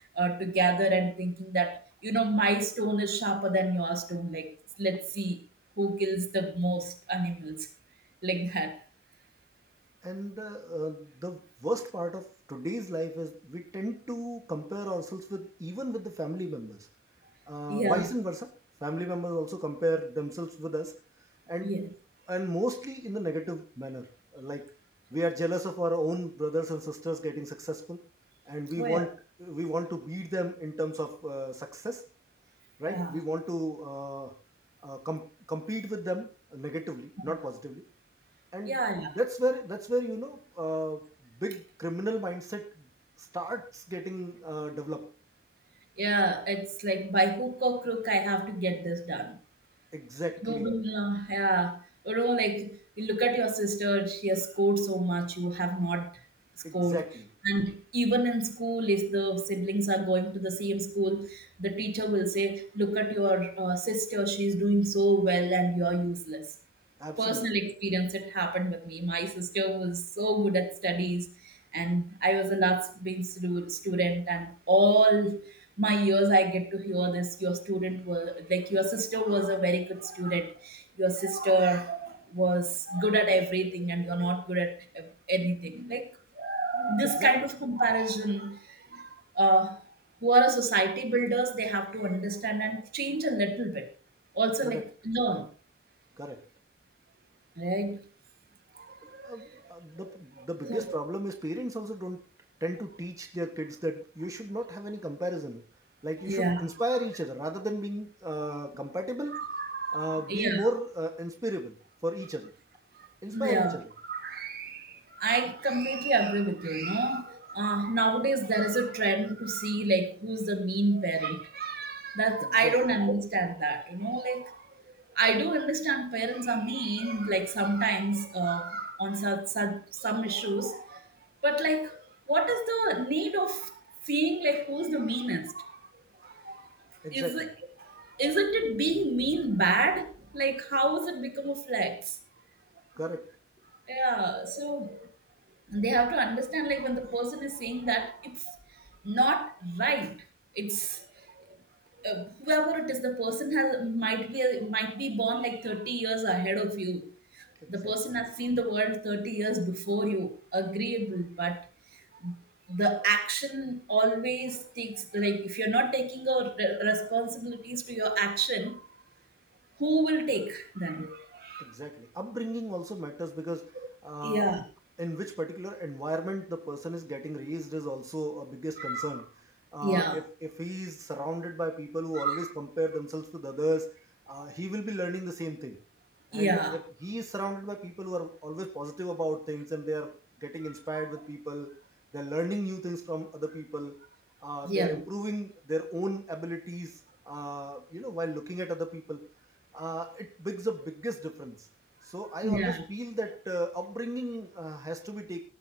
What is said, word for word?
uh, together and thinking that, you know, my stone is sharper than your stone. Like, let's see who kills the most animals, like that. And uh, uh, the worst part of today's life is we tend to compare ourselves with even with the family members, uh, Yeah. vice versa. Family members also compare themselves with us, and Yeah. and mostly in the negative manner. Like, we are jealous of our own brothers and sisters getting successful, and we Oh yeah. want we want to beat them in terms of uh, success, right? We Yeah. want to uh, uh, com- compete with them negatively, not positively. And Yeah. Yeah. that's where that's where you know uh, big criminal mindset starts getting uh, developed. Yeah. It's like by hook or crook, I have to get this done. No, no, Exactly. no, yeah. You know, like you look at your sister, she has scored so much, you have not scored. Exactly. And even in school, if the siblings are going to the same school, the teacher will say, look at your uh, sister, she's doing so well and you're useless. Personal Absolutely. experience, it happened with me. My sister was so good at studies, and I was a last bench stu- student, and all my years I get to hear this. Your student was like your sister was a very good student. Your sister was good at everything, and you're not good at uh, anything. Like this kind Exactly. of comparison, uh, who are a society builders, they have to understand and change a little bit. Also, like Correct. learn, Correct. right? uh, uh, the the biggest So, problem is parents also don't tend to teach their kids that you should not have any comparison. Like, you should yeah, inspire each other rather than being uh, compatible. Uh, be yeah, more uh, inspirable for each other. Inspire each yeah. other. I completely agree with you. You know, uh, nowadays there is a trend to see like who's the mean parent. That's I don't Exactly. understand that. You know, like I do understand parents are mean like sometimes uh, on such, such some issues, but like what is the need of seeing like who's the meanest? Is Exactly. it isn't it being mean bad? Like how has it become a flex? Correct. Yeah, so they have to understand like when the person is saying that it's not right. It's uh, whoever it is, the person has might be might be born like thirty years ahead of you. The person Exactly. has seen the world thirty years before you. Agreeable, but the action always takes like if you're not taking a re- responsibilities to your action, who will take them? Exactly. Upbringing also matters because uh, Yeah, in which particular environment the person is getting raised is also a biggest concern. Uh, yeah, if if he is surrounded by people who always compare themselves with others, uh, he will be learning the same thing. And yeah, if he is surrounded by people who are always positive about things and they are getting inspired with people, they're learning new things from other people, uh, they are yeah, improving their own abilities, uh, you know, while looking at other people, uh, it makes the biggest difference. So I always yeah. feel that uh, upbringing uh, has to be taken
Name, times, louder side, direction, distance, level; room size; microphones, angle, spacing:
voice 1, 0.1-5.4 5.8-7.7 8.2-8.8 17.7-18.1 21.6-21.9 28.8-29.1 32.9-33.1 38.6-39.1 46.0-49.4 50.4-56.1 56.7-57.0 57.4-66.4 67.2-75.4 75.8-86.1 86.3-88.6 88.9-89.8 90.2-93.9 94.3-95.5 97.6-98.0 98.7-99.5 100.6-101.0 106.3-106.6 108.4-108.5 109.3-110.7 113.3-113.8 114.1-124.7 125.1-131.0 131.4-132.0 132.3-133.7 134.0-135.8 136.2-136.7 137.1-137.5 137.8-142.2 143.9-145.1 145.7-148.6 149.0-150.2 150.5-151.0 151.4-151.5 152.0-161.6 162.2-162.3 162.7-168.8 169.8-171.7 173.7-173.9 174.2-174.6 178.8-179.2 179.8-180.2 182.1-182.5 184.3-184.5 186.3-186.8 190.6-191.1 194.6-195.0 202.4-202.8, right 2 dB, 55° right, 1.7 m, -28 dB
voice 2, 10.0-16.9 17.5-18.5 18.8-20.9 21.5-21.7 22.3-24.1 24.3-24.6 25.1-28.0 28.4-29.1 29.4-32.0 32.8-34.3 34.8-37.8 38.5-38.8 39.1-42.8 43.2-45.1 49.9-50.8 56.6-57.3 67.0-67.4 87.0-87.3 94.6-94.8 96.2-96.4 99.2-102.2 102.6-105.6 106.0-109.4 109.9-111.8 112.0-112.5 113.2-113.8 122.4-122.8 137.0-137.5 143.0-143.2 157.6-157.9 171.6-173.6 174.0-174.5 175.0-179.3 179.7-183.9 184.3-185.8 186.3-190.1 190.4-191.7 192.1-193.9 194.4-197.0 197.2-199.2 199.7-201.7 202.0-205.4, right 1 dB, 20° right, 1.4 m, -34 dB
18.0 x 13.0 x 2.8 m
head